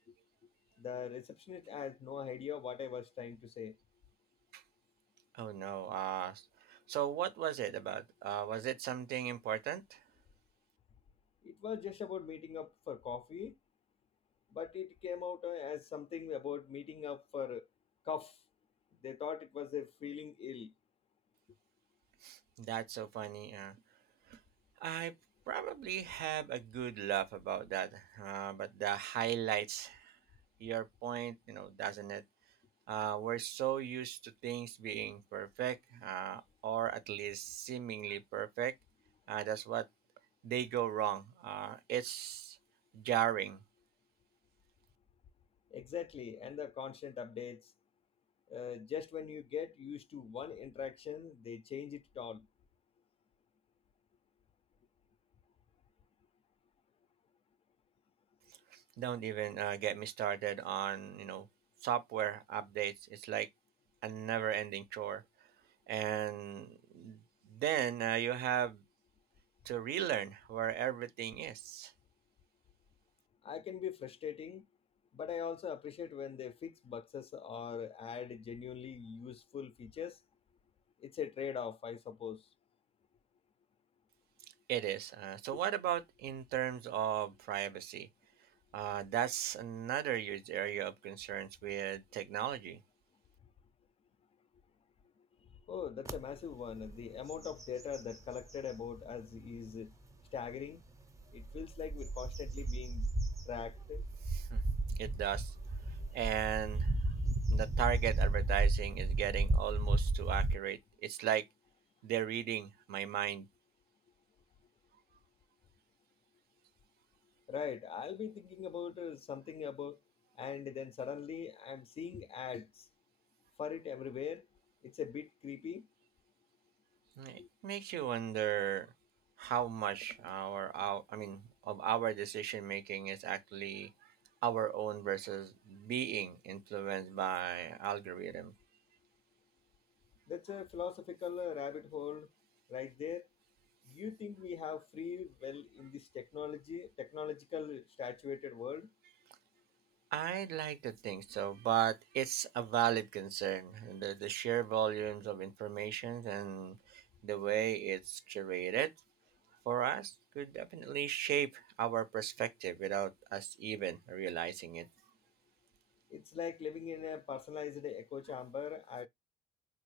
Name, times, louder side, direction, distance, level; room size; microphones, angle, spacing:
voice 1, 0.8-3.7 11.4-13.5 14.5-17.6 18.1-18.4 19.0-20.7 45.7-47.6 48.5-52.5 73.4-74.6 75.1-80.2 81.0-82.4 85.5-85.6 95.7-99.9 100.3-100.8 101.3-103.1 103.5-104.0 117.5-120.0 120.4-122.9 123.6-124.5 124.8-125.9 127.4-127.5 140.3-142.3 142.7-143.3 143.9-148.9 166.1-169.1, left 8 dB, 35° left, 0.3 m, -42 dB
voice 2, 5.3-10.0 22.2-23.7 24.3-24.4 24.8-25.1 25.5-30.1 30.6-32.2 32.9-38.7 39.3-39.8 40.4-42.6 42.9-43.6 59.0-61.5 61.8-63.5 64.0-65.2 65.9-68.8 69.7-71.9 84.7-88.1 88.7-92.8 104.3-104.6 105.0-105.5 106.1-106.9 107.5-111.4 112.0-113.5 127.2-128.9 129.4-134.1 134.4-138.5 150.1-158.9 159.7-164.9, right 11 dB, 70° right, 0.5 m, -36 dB
sound 1, 96.1-96.2 96.7-96.9 97.3-98.8 99.4-99.5 101.2-110.5, right 2 dB, 20° right, 0.5 m, -34 dB
3.6 x 2.3 x 3.0 m
cardioid pair, 110°, 17 cm